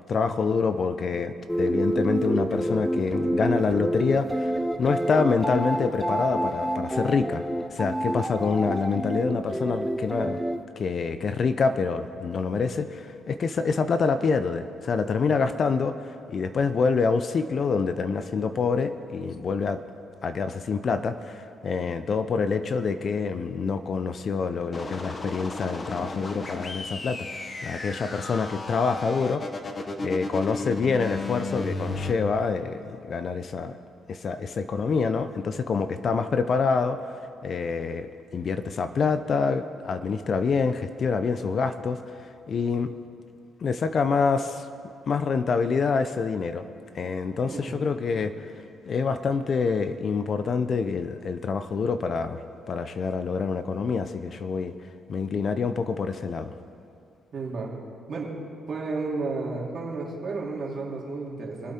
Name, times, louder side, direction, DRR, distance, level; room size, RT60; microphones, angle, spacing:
voice 1, 0.1-4.5 4.8-7.4 7.7-10.4 10.8-19.8 20.2-29.5 30.0-33.8 34.1-42.9 43.6-44.6 45.1-46.7 46.9-54.7 55.1-56.5, left 5 dB, 50° left, 10 dB, 0.7 m, -26 dB
sound 1, 1.5-10.6, right 1 dB, ahead, 0.7 m, -28 dB
sound 2, 24.7-32.1, left 3 dB, 35° left, 1.1 m, -34 dB
voice 2, 57.3-57.7 58.1-58.3 58.7-61.7, right 3 dB, 45° right, -3 dB, 3.2 m, -32 dB
24.5 x 8.3 x 4.4 m, 2.5 s
cardioid pair, 90°, 0 cm